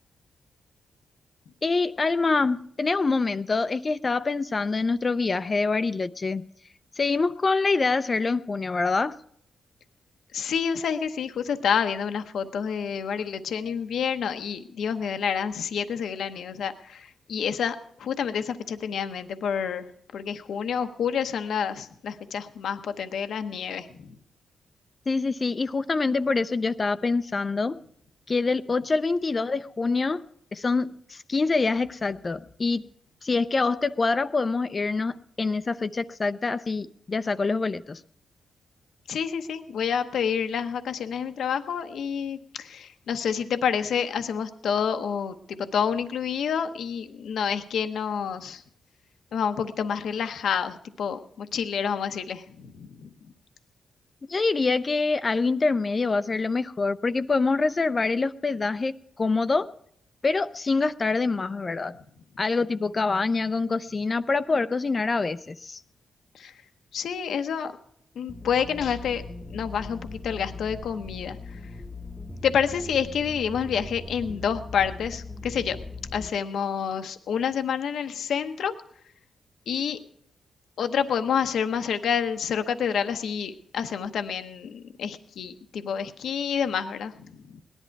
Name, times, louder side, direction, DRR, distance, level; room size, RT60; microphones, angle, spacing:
voice 1, 1.6-6.4 7.0-9.1 25.1-27.8 28.3-30.2 30.5-32.9 33.2-38.0 54.3-59.7 60.2-61.9 62.4-65.8, left 3 dB, 35° left, 13 dB, 0.5 m, -25 dB
voice 2, 10.3-24.1 39.1-48.6 49.3-53.1 66.3-66.6 66.9-67.7 68.1-69.2 69.5-71.6 72.4-75.8 76.1-78.7 79.7-80.0 80.8-87.6, left 7 dB, 80° left, 9 dB, 0.8 m, -28 dB
sound 1, 68.3-76.3, left 2 dB, 10° left, 0.9 m, -40 dB
18.0 x 11.0 x 4.6 m, 0.68 s
cardioid pair, 90°, 0 cm